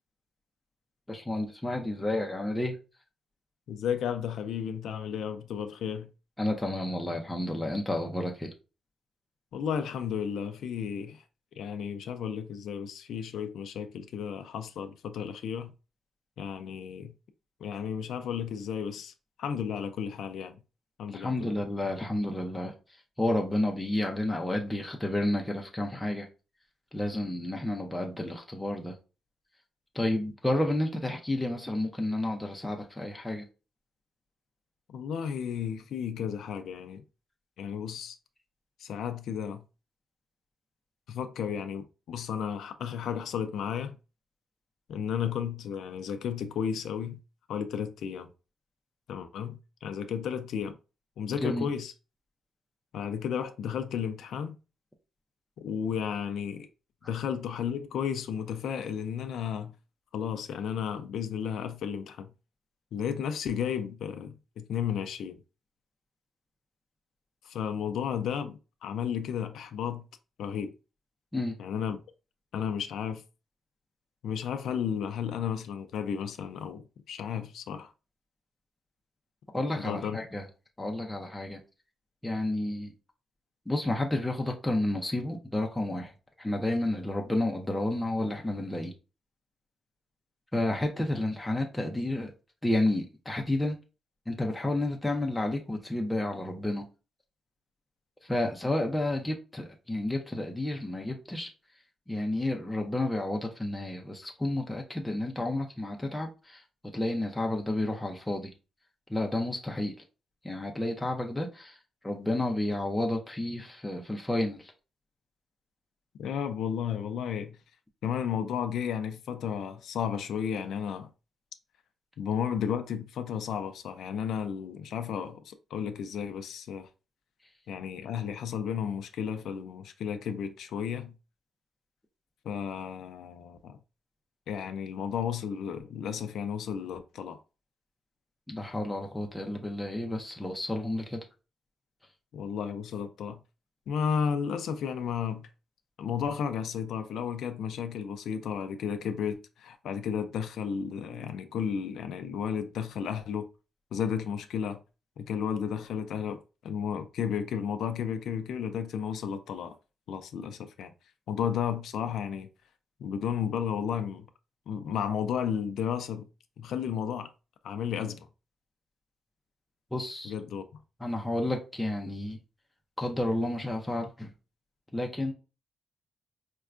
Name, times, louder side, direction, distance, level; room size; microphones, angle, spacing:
voice 1, 1.1-2.8 6.4-8.5 21.1-22.7 23.2-26.3 26.9-29.0 29.9-33.5 51.3-51.7 71.3-71.6 79.5-80.5 80.8-81.6 82.2-82.9 83.7-86.1 86.4-88.9 90.5-92.3 92.6-93.8 94.3-96.8 98.2-101.5 102.1-106.6 106.9-108.5 109.1-109.9 110.4-111.8 112.0-114.7 138.5-141.2 169.9-170.3 171.0-172.4 173.0-174.3 174.9-175.3, left 1 dB, 5° left, 0.6 m, -31 dB
voice 2, 3.7-6.1 9.5-11.2 11.6-15.7 16.4-17.1 17.6-19.1 19.4-20.6 21.0-21.5 34.9-37.0 37.6-38.2 38.8-39.6 41.1-44.0 44.9-47.2 47.5-48.3 49.1-50.7 51.2-51.9 52.9-54.6 55.6-56.7 57.1-59.7 60.1-62.3 62.9-65.4 67.4-70.0 70.4-70.7 71.6-72.0 72.5-73.2 74.2-77.9 79.8-80.2 116.2-117.6 118.0-121.1 122.2-126.9 127.7-131.1 132.4-133.8 134.5-137.4 142.3-143.4 143.9-145.5 146.0-153.5 153.9-154.8 155.2-159.8 160.1-160.9 161.3-162.5 163.0-164.3 164.7-166.3 166.6-167.3 167.6-168.3 170.2-170.6, left 8 dB, 80° left, 0.4 m, -33 dB
4.4 x 2.2 x 2.5 m
cardioid pair, 140°, 0 cm